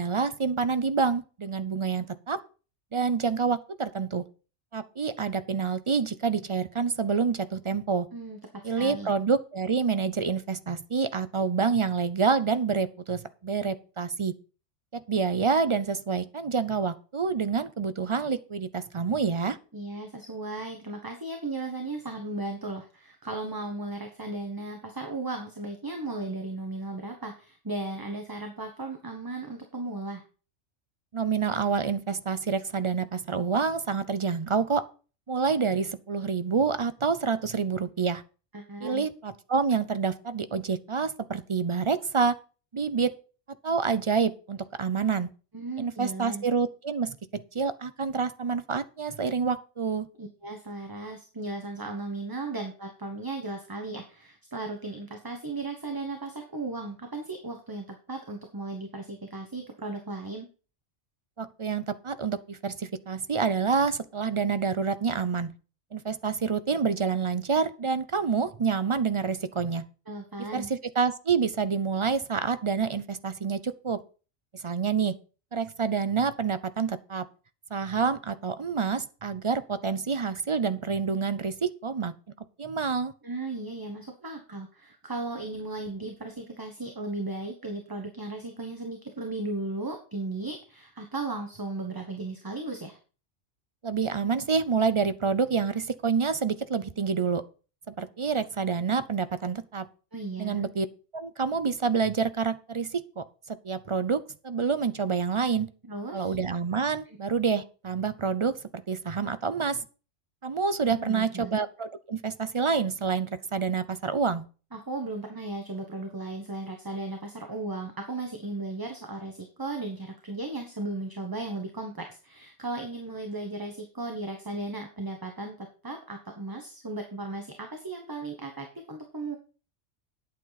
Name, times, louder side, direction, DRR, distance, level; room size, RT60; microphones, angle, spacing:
voice 1, 0.0-2.4 2.9-4.2 4.7-8.1 8.6-14.3 14.9-19.6 31.1-34.8 35.3-38.2 38.8-42.3 42.7-43.1 43.6-45.3 45.8-50.1 61.4-65.5 65.9-69.9 70.5-74.0 74.5-75.1 75.5-77.3 77.7-82.1 82.6-83.1 93.8-97.4 97.9-99.9 100.4-100.9 101.1-105.7 106.1-109.8 110.4-114.5, right 5 dB, 40° right, 13 dB, 0.4 m, -27 dB
voice 2, 8.1-9.1 19.7-30.2 38.5-39.0 45.5-46.4 50.2-60.5 70.1-70.7 83.2-93.0 100.1-100.6 105.9-106.4 110.9-111.6 114.7-129.4, right 2 dB, 20° right, 4 dB, 1.1 m, -36 dB
9.8 x 8.5 x 4.0 m, 0.36 s
omnidirectional pair, 1.2 m